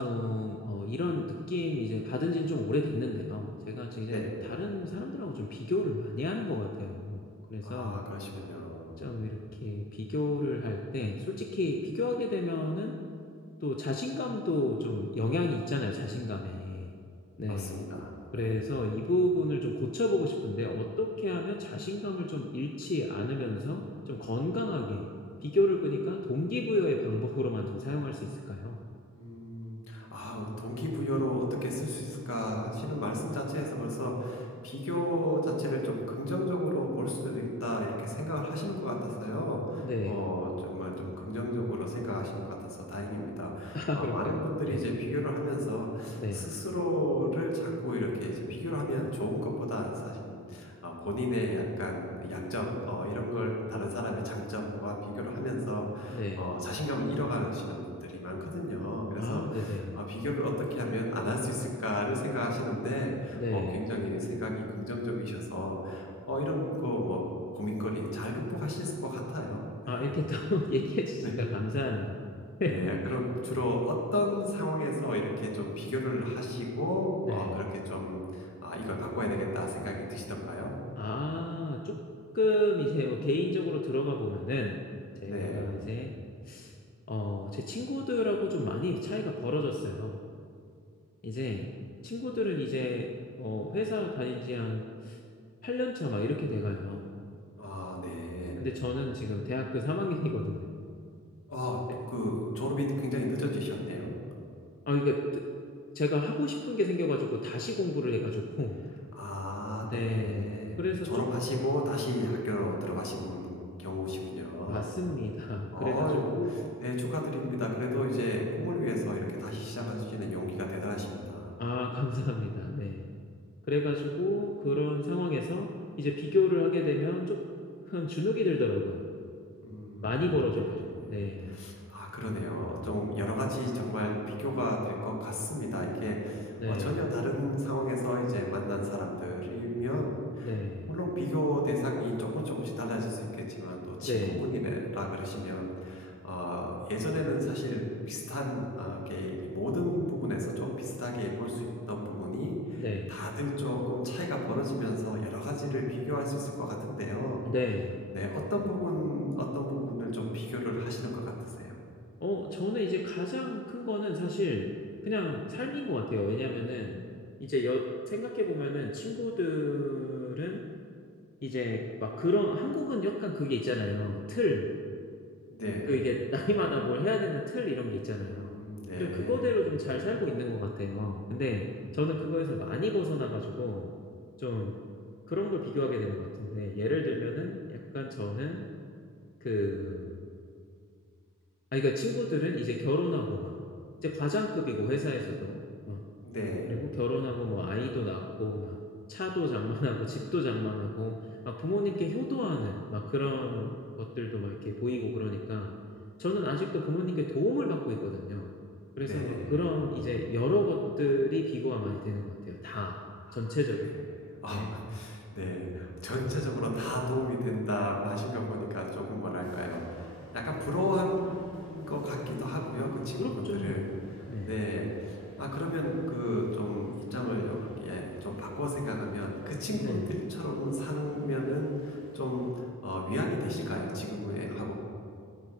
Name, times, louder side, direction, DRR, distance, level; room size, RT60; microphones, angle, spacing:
voice 1, 0.0-7.2 7.5-8.1 9.0-12.9 13.6-16.9 17.4-17.8 18.3-25.1 25.4-28.8 39.8-40.2 43.7-44.3 44.7-44.8 46.2-46.5 56.1-56.5 59.2-60.0 63.4-63.8 69.9-72.2 72.6-73.1 77.2-77.6 81.0-82.0 82.3-84.8 85.2-86.1 86.5-86.7 87.1-90.2 91.2-91.7 92.0-93.1 93.4-95.2 95.6-97.0 98.6-100.7 104.9-105.4 105.9-108.8 109.8-111.1 114.7-116.5 121.6-123.1 123.7-125.7 126.0-127.4 127.9-129.0 130.0-131.6 136.6-137.0 140.4-140.9 144.0-144.4 152.8-153.1 157.5-158.0 162.2-164.7 165.0-167.0 167.4-170.6 171.4-174.7 175.9-178.6 179.0-181.7 181.9-183.9 184.4-184.8 185.3-188.7 189.4-190.2 191.7-193.6 194.0-195.6 195.9-196.0 196.7-198.8 199.1-201.2 201.5-205.7 206.2-208.5 209.0-213.0 213.3-214.0 214.5-214.7 223.2-223.9 224.3-224.5 229.8-230.1, left 2 dB, 40° left, 3 dB, 0.6 m, -31 dB
voice 2, 7.6-9.0 17.4-18.6 29.1-67.2 67.5-70.2 71.2-71.6 72.6-80.8 85.2-85.7 97.6-98.6 101.5-104.1 109.2-110.8 111.0-114.9 115.7-121.5 129.6-130.2 130.5-131.1 131.5-140.6 140.9-157.4 158.1-161.8 175.5-175.9 178.2-179.4 196.2-196.7 209.0-209.7 213.3-213.6 214.4-221.4 221.7-223.8 224.1-234.7, left 1 dB, 70° left, 0 dB, 2.0 m, -33 dB
sound 1, 219.4-232.5, equal, 25° left, 2.1 m, -53 dB
14.5 x 8.6 x 4.9 m, 2.3 s
head